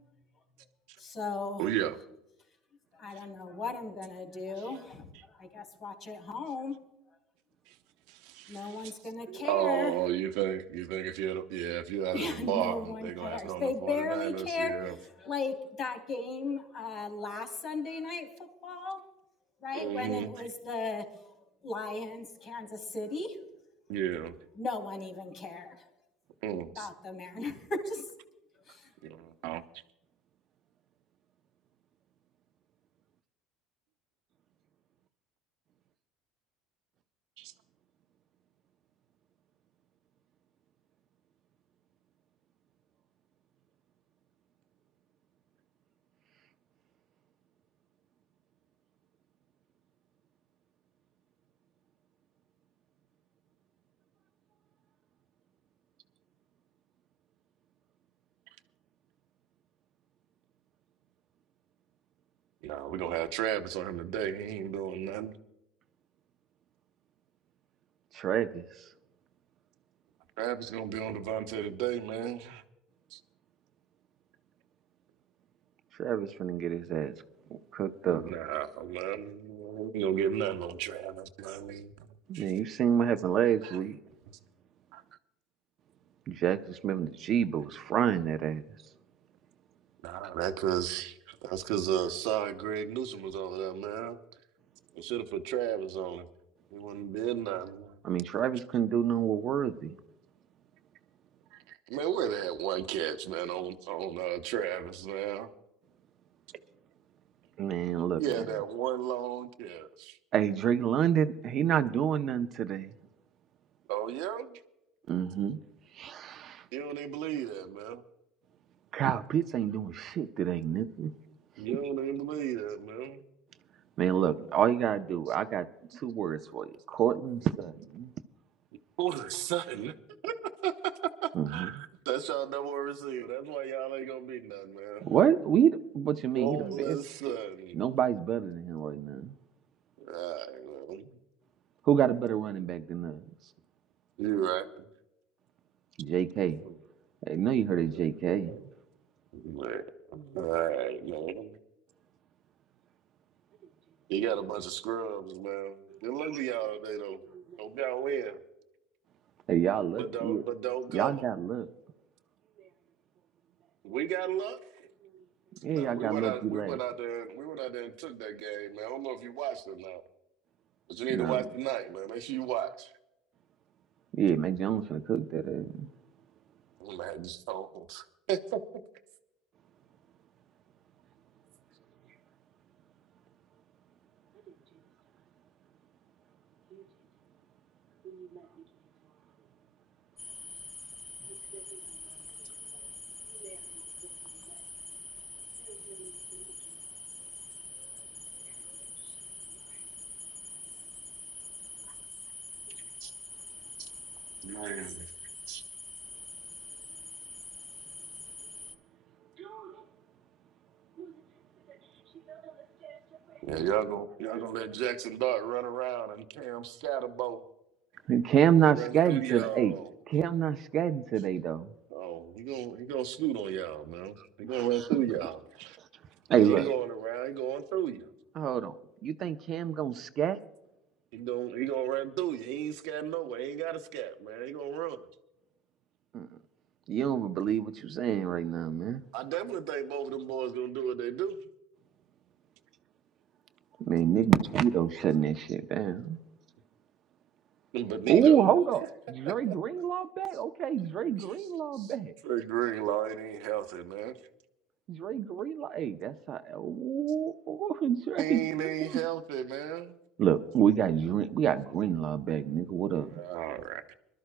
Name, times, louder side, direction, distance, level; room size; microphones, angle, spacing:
voice 1, 1.0-1.7 2.9-6.8 8.5-10.0 12.0-19.0 19.6-21.1 21.6-23.4 24.6-25.9 26.8-28.1 28.7-28.9, left 3 dB, 45° left, 3.1 m, -36 dB
voice 2, 1.6-2.0 8.1-8.9 9.3-14.9 19.7-20.3 23.9-24.3 26.4-26.9 29.0-29.6 37.4-37.5 62.6-65.4 70.4-72.6 73.1-73.2 78.1-81.9 82.3-82.5 83.6-83.8 84.9-85.0 90.0-94.2 94.9-96.3 96.7-98.0 101.9-105.5 108.1-110.2 113.9-114.6 116.7-118.0 121.0-121.1 121.6-123.2 129.0-129.9 130.2-130.7 131.2-135.1 136.3-137.8 140.0-141.2 142.6-142.7 144.2-144.8 146.4-146.7 147.6-148.6 149.3-149.8 150.1-151.6 154.1-157.2 157.6-158.4 159.9-161.2 163.8-164.6 165.7-170.0 170.9-172.9 176.8-178.6 203.0-203.1 203.8-203.9 204.4-205.1 205.5-205.6 213.4-217.4 218.7-219.9 221.9-225.8 226.4-228.1 231.1-235.0 239.1-241.4 247.7-248.5 249.3-249.5 251.7-251.9 252.2-254.1 258.2-259.9 263.0-263.9, right 11 dB, 80° right, 0.9 m, -34 dB
voice 3, 68.1-68.6 76.0-77.1 77.5-78.3 82.3-84.0 86.3-88.6 98.0-100.0 107.6-108.5 110.3-112.9 115.1-115.6 115.9-116.6 118.9-121.1 121.7-121.8 124.0-125.7 125.9-128.1 131.3-131.7 135.0-137.0 137.7-139.3 141.9-143.2 146.0-146.6 147.2-148.6 155.9-156.0 157.3-157.6 159.5-160.4 160.9-161.7 165.0-165.2 165.6-166.8 171.1-171.4 174.1-175.9 186.7-186.8 188.0-188.5 191.5-191.8 193.4-193.6 195.7-196.4 209.4-209.8 211.0-211.1 212.3-212.5 212.8-213.0 218.1-219.7 220.1-221.7 224.5-224.6 226.3-226.7 228.3-228.7 229.0-230.4 236.1-236.3 236.9-239.0 243.8-246.2 248.1-248.8 249.1-252.1 254.9-259.0 260.2-263.1, right 9 dB, 45° right, 0.6 m, -28 dB
sound 1, 190.2-208.7, left 2 dB, 15° left, 1.1 m, -44 dB
26.0 x 12.5 x 2.2 m
cardioid pair, 130°, 0 cm